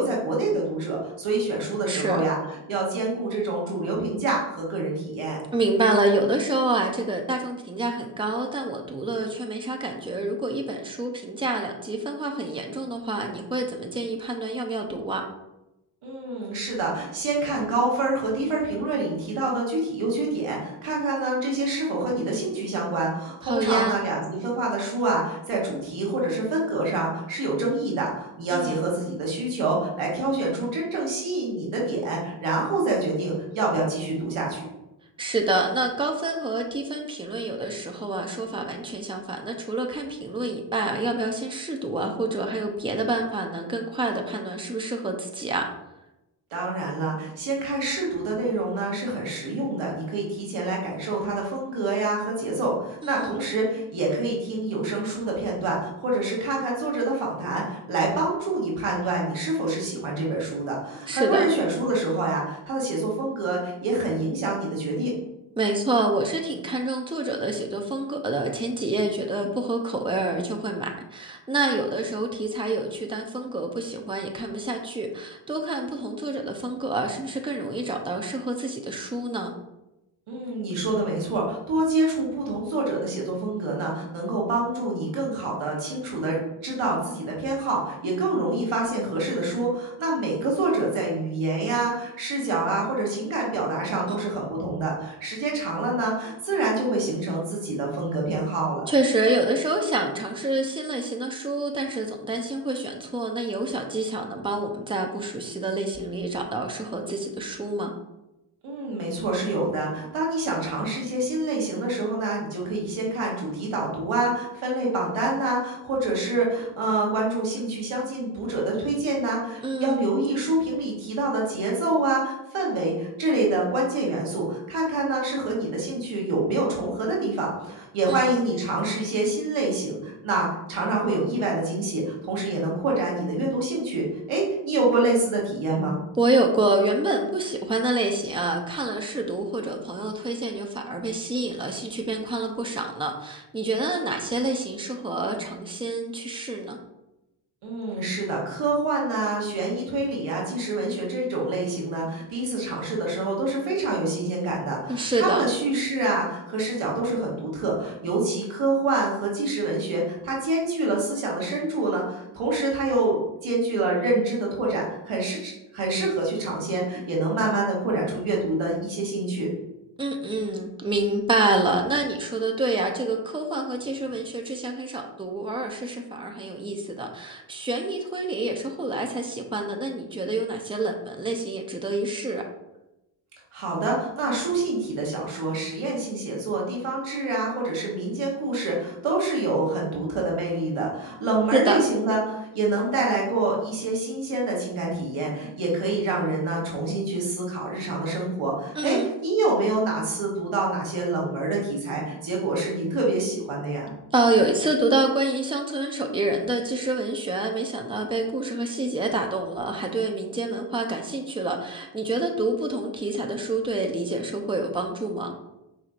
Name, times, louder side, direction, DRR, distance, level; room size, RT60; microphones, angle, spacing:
voice 1, 0.0-5.4 16.0-34.7 46.5-65.1 80.3-98.9 108.6-136.0 147.6-163.2 163.4-169.5 183.5-203.9, right 2 dB, 85° right, -2 dB, 1.2 m, -26 dB
voice 2, 1.9-2.2 5.5-15.2 23.4-24.0 28.5-28.9 35.2-45.7 53.0-53.4 61.1-61.5 65.6-79.5 94.1-94.2 98.9-107.9 119.6-120.0 128.1-128.2 136.2-146.8 154.9-155.5 170.0-182.4 191.5-191.8 198.7-199.1 204.1-215.3, right 2 dB, 10° right, 3 dB, 0.7 m, -27 dB
5.9 x 2.8 x 2.6 m, 0.92 s
cardioid pair, 45°, 49 cm